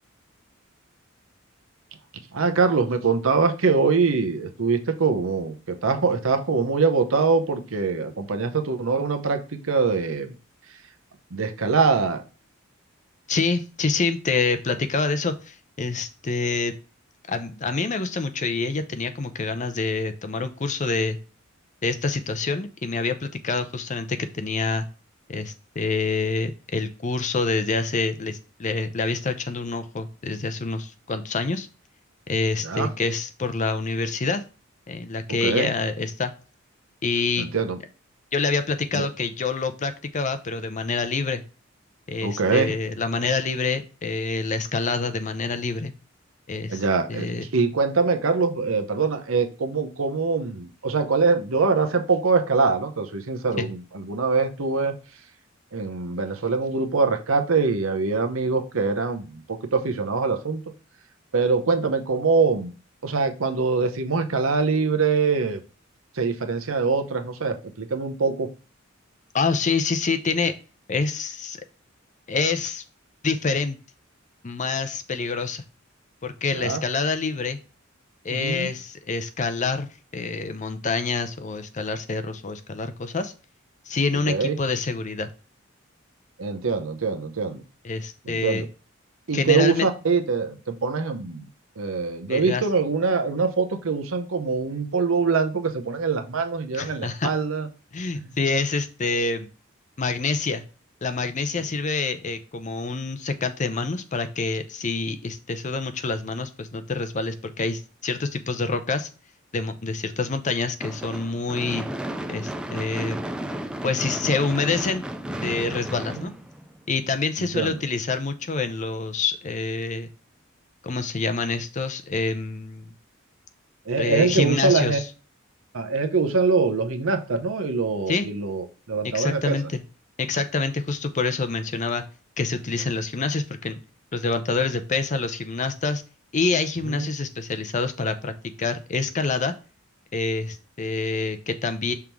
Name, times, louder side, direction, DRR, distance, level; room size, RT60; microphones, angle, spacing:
voice 1, 2.3-10.3 11.3-12.2 32.6-32.9 35.3-35.7 37.4-37.8 38.9-39.1 42.2-42.8 46.7-47.3 47.5-54.9 55.7-60.6 61.3-62.7 63.0-65.6 66.1-68.5 76.5-76.8 78.3-78.7 84.3-84.6 86.4-87.6 88.2-88.7 89.3-91.5 91.8-97.7 98.2-98.3 101.6-101.7 116.1-116.3 117.4-117.8 123.9-125.0 125.7-129.6 136.9-137.1, right 4 dB, 90° right, 7 dB, 0.8 m, -23 dB
voice 2, 13.3-16.7 17.3-21.2 21.8-24.9 25.3-31.7 32.3-34.4 34.9-36.3 37.0-37.5 38.3-41.4 42.1-45.9 46.5-46.8 47.1-47.4 53.6-53.7 69.3-70.5 70.9-71.6 72.3-72.8 73.2-73.8 74.4-75.6 76.2-77.6 78.2-83.3 83.9-85.3 87.8-88.7 89.3-89.9 92.3-92.6 96.7-97.3 97.9-99.5 100.0-100.6 101.0-109.1 109.5-111.9 112.3-113.2 113.8-115.0 115.4-116.3 116.9-120.1 120.8-122.9 124.0-125.0 128.1-128.3 129.0-129.8 130.2-132.0 132.4-133.8 134.1-136.0 136.3-139.5 140.1-141.9, left 4 dB, 35° left, 9 dB, 0.6 m, -26 dB
Gunshot gunfire / Fireworks, 110.8-117.1, right 1 dB, 5° right, 0.4 m, -33 dB
5.8 x 3.6 x 4.5 m, 0.35 s
head